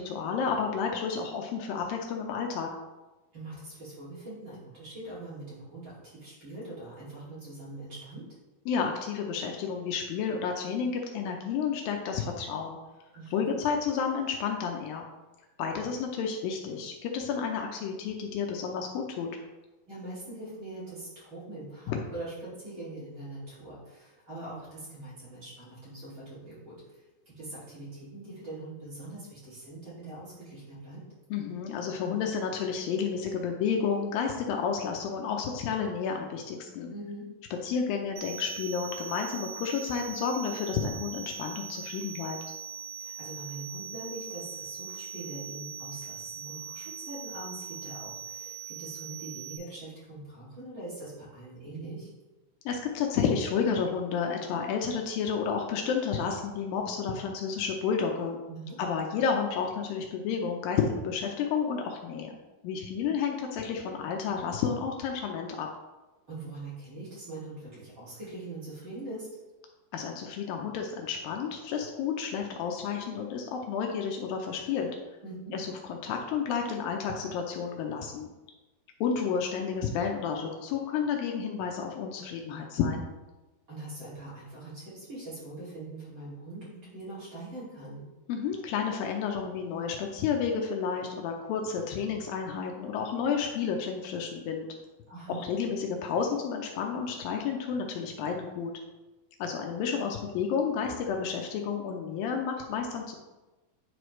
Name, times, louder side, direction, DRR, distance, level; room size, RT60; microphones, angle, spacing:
voice 1, 0.0-2.7 8.7-12.8 13.3-15.0 15.6-19.3 31.3-36.9 37.6-42.4 52.7-58.4 58.8-62.4 62.6-65.7 69.9-74.9 75.5-75.7 76.0-78.3 79.0-83.1 88.3-94.7 95.3-98.7 99.4-103.2, left 6 dB, 80° left, 2 dB, 2.3 m, -31 dB
voice 2, 3.3-8.3 13.1-13.5 19.9-31.0 36.9-37.3 43.0-52.1 58.5-58.8 66.3-69.3 75.2-75.5 83.7-88.0 95.1-95.4, right 2 dB, 35° right, -9 dB, 2.6 m, -42 dB
sound 1, 38.2-49.6, right 8 dB, 90° right, 3.9 m, -41 dB
9.8 x 4.7 x 3.1 m, 1.1 s
omnidirectional pair, 4.3 m